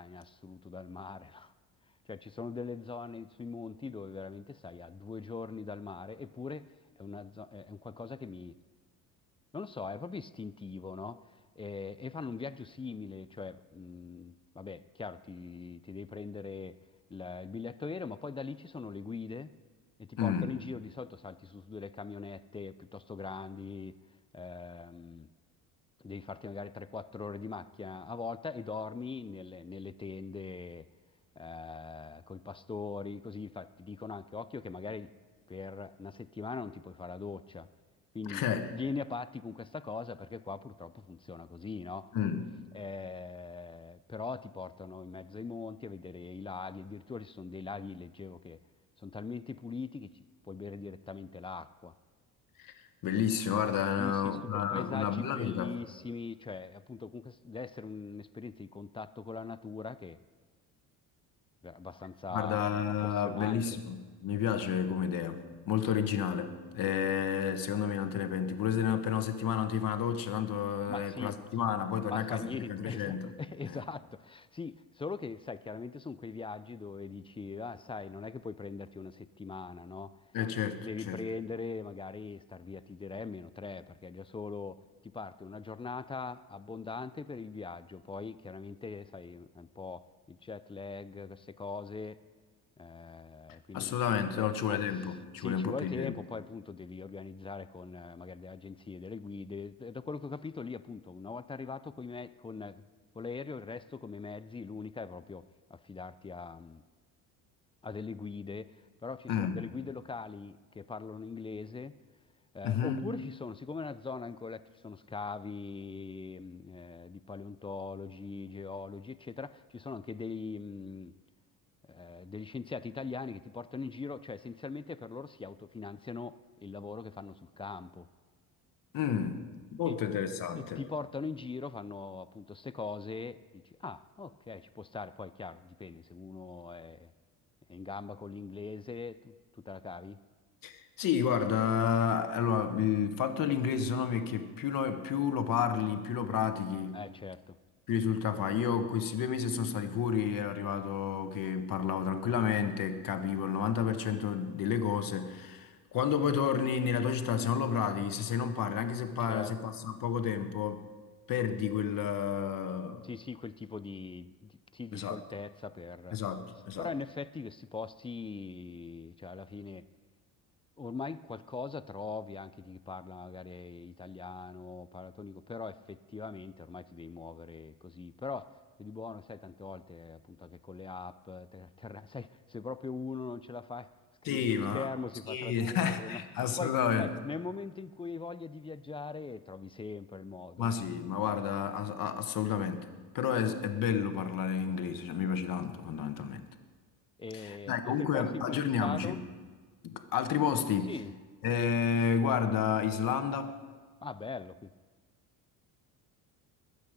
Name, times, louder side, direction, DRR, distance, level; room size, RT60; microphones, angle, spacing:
voice 1, 0.0-1.5 2.1-6.7 7.0-8.6 9.5-16.7 17.1-19.5 20.0-24.0 24.3-25.3 26.0-30.9 31.4-35.1 35.5-37.7 38.1-42.1 42.7-48.6 49.0-50.1 50.4-51.9 54.0-60.2 61.6-63.7 70.9-71.7 72.0-80.1 80.8-84.8 85.0-92.2 92.8-94.0 94.4-94.8 95.4-102.8 103.2-106.8 107.8-112.0 112.5-121.2 121.9-128.1 129.8-130.0 130.6-137.1 137.7-140.2 146.9-147.6 159.2-159.5 163.0-166.2 166.8-169.8 170.8-183.9 184.3-190.8 197.2-199.2 200.9-201.1 204.0-204.7, left 4 dB, 15° left, 15 dB, 0.4 m, -42 dB
voice 2, 20.2-20.5 38.3-38.7 42.1-42.5 52.6-52.7 53.0-55.7 62.3-65.4 65.7-73.3 73.7-73.8 80.3-80.8 81.1-81.2 93.7-96.1 109.3-109.6 112.6-113.1 128.9-129.4 129.7-130.8 140.6-147.0 147.9-160.8 161.3-163.0 164.9-165.2 166.1-166.9 184.2-184.9 185.3-187.1 190.6-192.9 193.1-196.5 197.3-199.2 199.8-200.9 201.4-203.6, left 8 dB, 55° left, 8 dB, 1.4 m, -31 dB
21.0 x 8.4 x 5.2 m, 1.5 s
cardioid pair, 100°, 40 cm